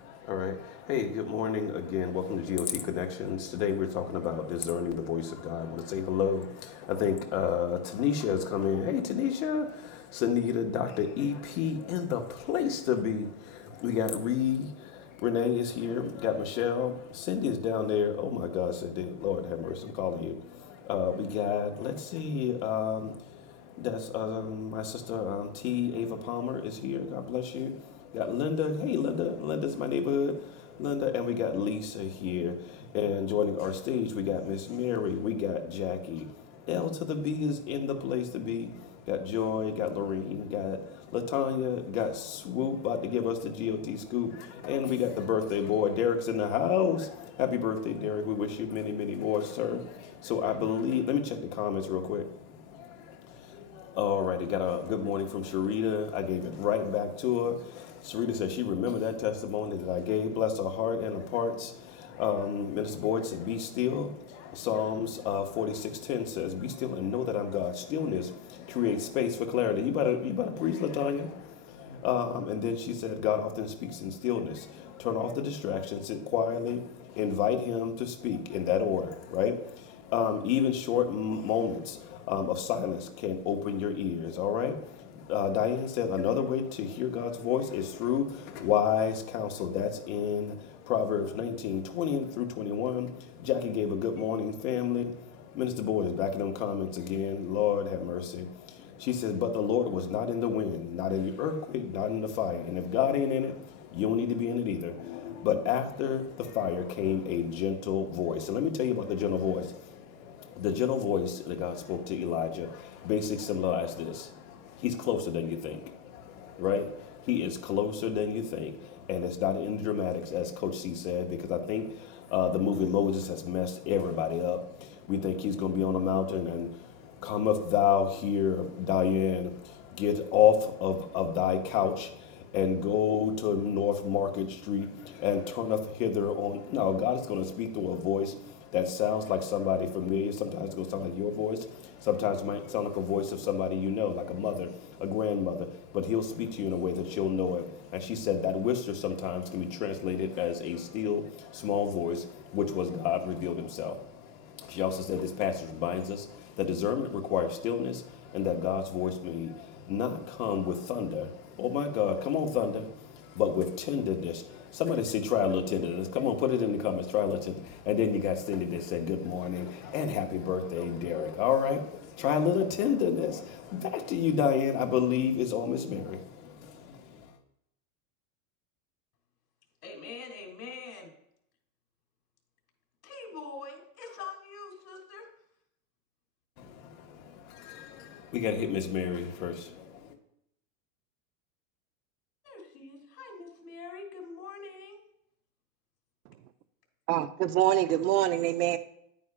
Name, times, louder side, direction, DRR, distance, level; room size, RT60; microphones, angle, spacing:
voice 1, 0.0-177.3 186.6-190.1, left 8 dB, 60° left, 4 dB, 1.2 m, -30 dB
voice 2, 179.8-181.1 183.0-185.3 192.4-195.0, left 5 dB, 85° left, 1 dB, 2.6 m, -44 dB
voice 3, 197.1-198.8, right 13 dB, 75° right, 13 dB, 0.8 m, -25 dB
9.8 x 9.0 x 2.2 m, 0.75 s
supercardioid pair, 155°, 46 cm